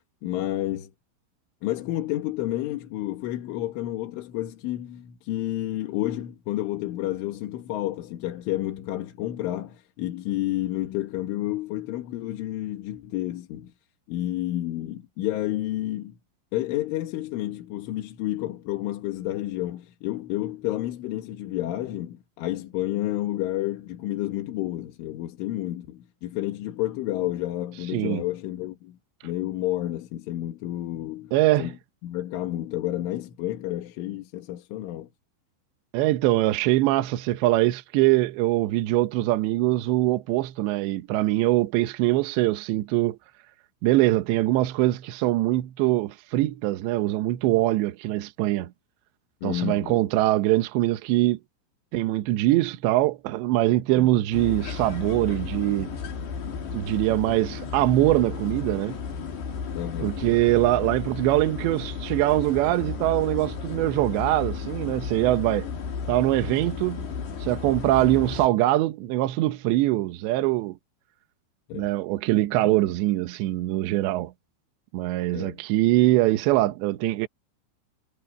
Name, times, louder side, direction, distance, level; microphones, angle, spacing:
voice 1, 0.2-0.9 1.6-13.7 14.1-16.2 16.5-29.0 29.2-31.3 31.6-31.8 32.0-35.1 49.4-50.0 54.0-54.2 59.7-60.2 71.7-71.9 72.6-72.9 75.3-75.6, left 14 dB, 85° left, 4.3 m, -30 dB
voice 2, 27.9-28.2 31.3-31.7 35.9-43.2 43.8-48.7 49.4-51.4 51.9-55.9 56.7-59.0 60.0-65.7 66.1-67.1 67.4-70.8 71.7-74.3 74.9-77.3, right 16 dB, 75° right, 3.1 m, -23 dB
sound 1, 54.3-68.5, left 6 dB, 60° left, 5.5 m, -34 dB
omnidirectional pair, 5.5 m